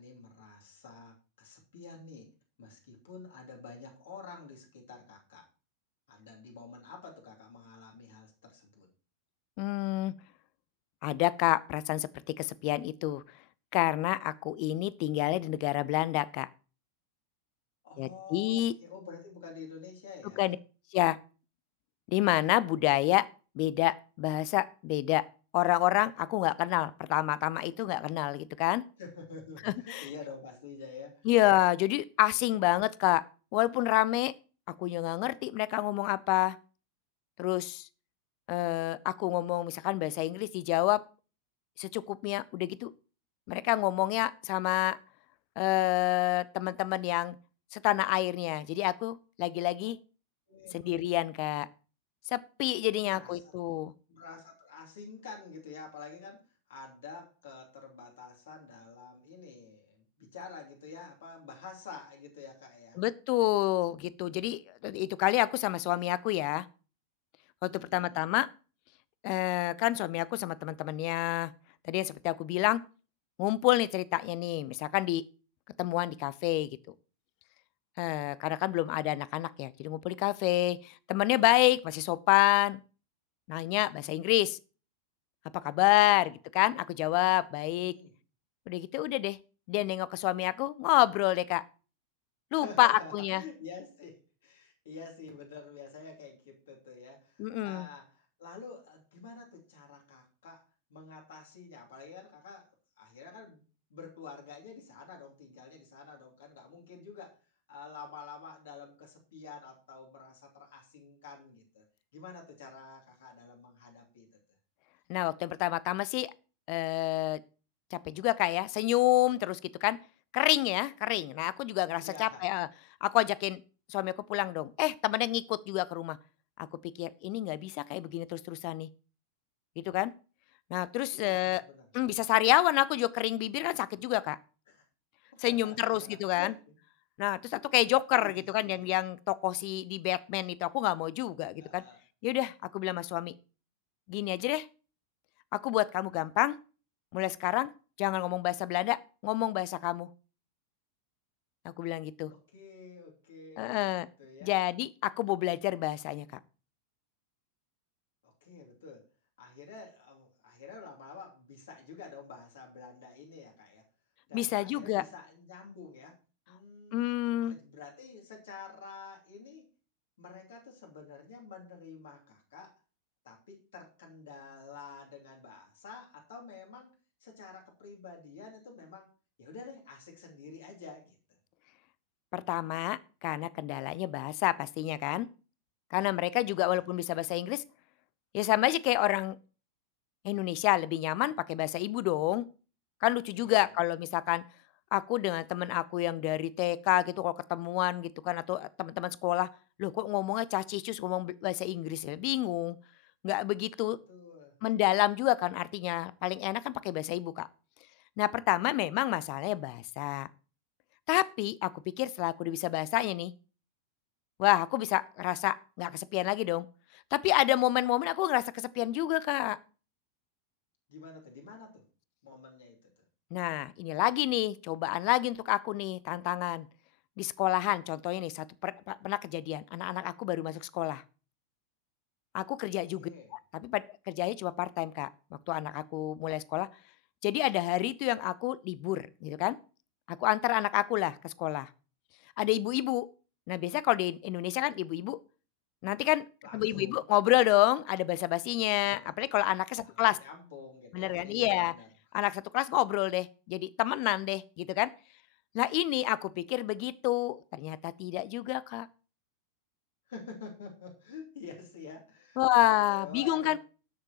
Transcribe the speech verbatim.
Ini merasa kesepian nih, meskipun ada banyak orang di sekitar Kakak. Ada di momen apa tuh Kakak mengalami hal tersebut? Mmm, ada Kak, perasaan seperti kesepian itu. Karena aku ini tinggalnya di negara Belanda, Kak. Oh, Jadi oke. Oh, berarti bukan di Indonesia ya? bukan Indonesia, di mana budaya beda, bahasa beda, orang-orang aku nggak kenal, pertama-tama itu nggak kenal gitu kan. Iya dong pastinya ya. Iya, jadi asing banget, Kak. Walaupun rame, akunya nggak ngerti mereka ngomong apa. Terus, eee, aku ngomong misalkan bahasa Inggris dijawab secukupnya, udah gitu mereka ngomongnya sama, eee, teman-teman yang setanah airnya. Jadi aku lagi-lagi Oke, sendirian, Kak. Sepi jadinya aku merasa itu. merasa terasingkan gitu ya, apalagi kan ada keterbatasan dalam ini, bicara gitu ya, apa, bahasa gitu ya, Kak, ya? Betul, gitu. Jadi, itu kali aku sama suami aku ya. Waktu pertama-tama, eee, kan suami aku sama teman-temannya, tadi yang seperti aku bilang, ngumpul nih ceritanya nih, misalkan di ketemuan di kafe gitu. Eee, karena kan belum ada anak-anak ya, jadi ngumpul di kafe, temennya baik, masih sopan, nanya bahasa Inggris, "Apa kabar?" Gitu kan, aku jawab, "Baik." Udah gitu udah deh, dia nengok ke suami aku, ngobrol deh, Kak. Lupa akunya. Iya sih. Iya sih, bener, biasanya kayak gitu tuh ya. Mhm. Nah, lalu, eee, gimana tuh cara Kakak mengatasinya? Apalagi kan Kakak akhirnya kan berkeluarganya di sana dong, tinggalnya di sana dong, kan nggak mungkin juga, eee, lama-lama dalam kesepian atau merasa terasingkan gitu. Gimana tuh cara Kakak dalam menghadapi itu tuh? Nah, waktu yang pertama-tama sih, eee, capek juga, Kak, ya, senyum terus gitu kan, kering ya, kering. Nah, aku juga ngerasa capek, Iya. heeh. Aku ajakin suami aku pulang dong, eh temennya ngikut juga ke rumah. Aku pikir, "Ini nggak bisa kayak begini terus-terusan nih." Gitu kan. Nah terus, Iya, eee, bener bener. mmm, bisa sariawan aku juga kering bibir kan sakit juga, Kak. Senyum terus gitu kan. Nah terus atau kayak Joker gitu kan yang yang tokoh si di Batman itu, aku nggak mau juga gitu kan. Heeh. Ya udah aku bilang sama suami, "Gini aja deh, aku buat kamu gampang, mulai sekarang jangan ngomong bahasa Belanda, ngomong bahasa kamu." Aku bilang gitu. Oke oke, Heeh. gitu ya. Jadi aku mau belajar bahasanya, Kak. Oke, betul. Akhirnya, eee, akhirnya lama-lama bisa juga dong bahasa Belanda ini ya, Kak, ya? Dan Bisa akhirnya juga, bisa nyambung ya? Mmm, mmm, eee, berarti secara ini mereka tuh sebenarnya menerima Kakak, tapi terkendala dengan bahasa atau memang secara kepribadian itu memang, ya udah deh asik sendiri aja gitu? pertama karena kendalanya bahasa pastinya kan. Karena mereka juga walaupun bisa bahasa Inggris, ya sama aja kayak orang Indonesia, lebih nyaman pakai bahasa ibu dong. Kan lucu Iya juga kalau betul. misalkan aku dengan temen aku yang dari T K gitu kalau ketemuan gitu kan atau, eee, teman-teman sekolah, "Loh kok ngomongnya cah-cicus ngomong be bahasa Inggris ya?" Bingung, nggak begitu Betul. mendalam juga kan artinya, paling enak kan pakai bahasa ibu, Kak. Nah pertama memang masalahnya bahasa, tapi aku pikir setelah aku udah bisa bahasanya nih, wah aku bisa ngerasa nggak kesepian lagi dong. Tapi ada momen-momen aku ngerasa kesepian juga, Kak. Gimana tuh? Di mana tuh momennya itu tuh? Nah, ini lagi nih, cobaan lagi untuk aku nih, tantangan. Di sekolahan, contohnya nih, satu per pe pernah kejadian, anak-anak aku baru masuk sekolah. Aku kerja juga, Oke. tapi pad kerjanya cuma part-time, Kak, waktu anak aku mulai sekolah. Jadi ada hari itu yang aku libur, gitu kan. Aku antar anak aku lah ke sekolah. Ada ibu-ibu. Nah, biasanya kalau di Indonesia kan ibu-ibu, nanti kan ketemu ibu-ibu Langsung. ngobrol dong, ada basa-basinya, apalagi kalau anaknya satu Langsung kelas. nyambung gitu. Bener kan? Iya Iya, benar. anak satu kelas ngobrol deh, jadi temenan deh, gitu kan. Nah ini aku pikir begitu, ternyata tidak juga, Kak. Iya sih ya. Wah, Aduh, bingung aduh. kan?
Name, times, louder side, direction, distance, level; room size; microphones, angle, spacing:
voice 1, 0.0-2.3 2.6-5.5 6.1-8.9 17.8-20.5 29.0-31.3 49.8-49.9 50.5-50.8 53.0-53.5 54.1-56.4 56.7-63.0 67.7-68.2 85.9-86.1 87.8-88.1 92.5-100.6 100.9-102.7 103.0-103.6 103.9-107.4 107.7-111.8 112.1-114.3 121.9-122.4 131.1-131.9 134.7-134.8 135.3-136.8 138.2-138.9 141.6-142.0 152.3-154.5 158.2-159.0 159.4-163.8 164.3-166.1 166.5-167.0 167.4-169.7 170.2-172.8 173.2-176.9 177.2-179.1 179.4-181.2 186.3-186.8 193.3-193.8 204.1-204.6 220.9-221.8 222.2-222.9 232.9-233.3 246.4-247.1 248.9-249.0 249.8-251.9 260.1-263.6, left 5 dB, 60° left, 2.8 m, -48 dB
voice 2, 9.6-10.1 11.0-13.2 13.7-16.5 18.0-18.7 20.4-20.6 20.9-21.2 22.1-23.3 23.5-25.3 25.5-28.8 29.6-30.1 31.2-33.2 33.5-34.3 34.7-36.6 37.4-37.9 38.5-41.0 41.8-42.9 43.5-45.0 45.6-47.4 47.7-50.0 50.7-51.7 52.3-53.9 63.0-66.7 67.6-68.5 69.2-71.5 71.8-72.8 73.4-75.2 75.8-76.8 78.0-82.8 83.5-84.6 85.6-87.9 88.7-89.4 89.7-91.6 92.5-93.4 97.4-97.9 115.1-116.3 116.7-117.4 117.9-120.0 120.3-122.7 123.0-123.6 123.9-126.2 126.6-126.7 127.0-128.9 129.8-130.1 130.7-131.6 131.9-134.4 135.4-136.5 137.2-141.8 142.2-143.3 144.1-144.7 145.5-146.6 147.1-147.7 148.0-150.1 151.6-152.3 153.6-154.1 154.4-156.3 164.3-165.0 166.9-167.6 182.3-185.3 185.9-187.6 188.3-189.4 190.2-192.4 193.0-194.4 194.9-199.5 199.8-202.8 203.2-204.0 204.6-207.5 208.2-210.3 211.1-211.7 212.0-213.3 214.4-216.7 217.1-219.6 223.3-226.7 227.2-231.0 232.3-233.1 233.6-235.1 235.5-236.7 237.2-239.6 240.1-241.7 242.4-243.1 243.5-245.2 245.8-246.2 246.5-250.2 250.9-251.7 252.1-254.9 255.5-258.9 262.4-263.6, left 18 dB, 45° left, 0.5 m, -29 dB
19.5 x 6.7 x 3.0 m
figure-of-eight pair, 90°, 0 cm